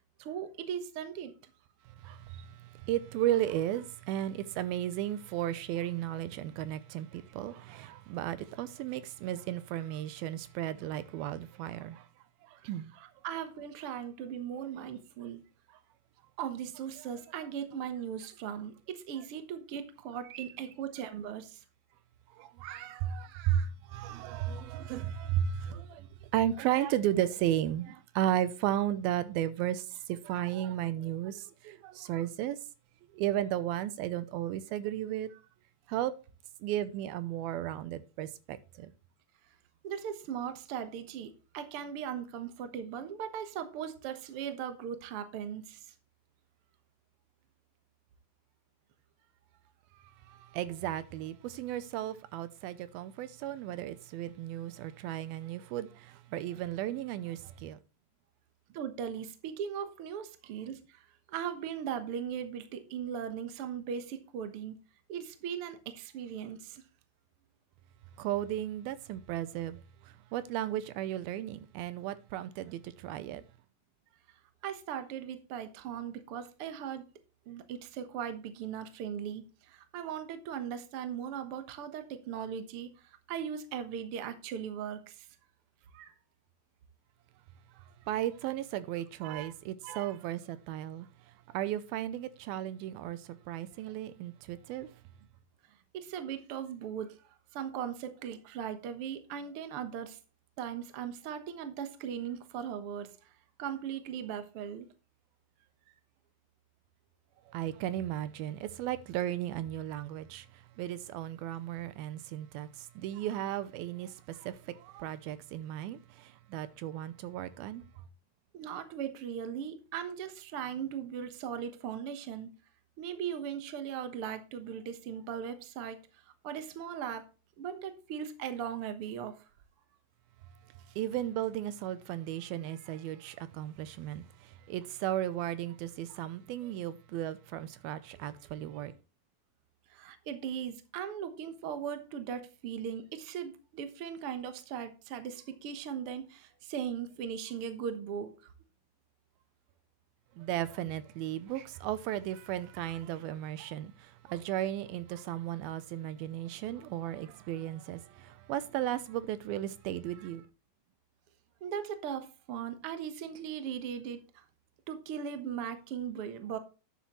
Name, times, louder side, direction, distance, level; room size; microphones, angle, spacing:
voice 1, 0.2-1.5 2.3-2.4 13.0-15.4 16.4-21.6 39.8-45.9 58.7-64.7 65.1-66.8 74.6-77.0 77.5-85.3 85.9-86.1 89.2-89.5 89.8-90.2 95.9-100.2 100.6-103.3 103.6-104.9 118.5-122.5 123.0-127.2 127.6-129.5 130.9-131.0 139.9-148.5 161.6-164.4 164.9-166.6, right 8 dB, 65° right, 1.4 m, -39 dB
voice 2, 2.8-12.0 12.6-12.9 20.3-20.5 22.4-26.1 26.3-29.8 30.1-32.6 33.1-35.4 35.9-36.1 36.6-38.9 50.3-57.8 68.2-69.8 70.3-73.4 88.1-91.1 91.5-93.2 93.5-94.9 107.5-110.5 110.8-112.7 113.0-117.8 131.0-134.2 134.7-138.9 150.4-160.4, right 12 dB, 85° right, 2.5 m, -34 dB
11.5 x 8.3 x 3.1 m
omnidirectional pair, 4.3 m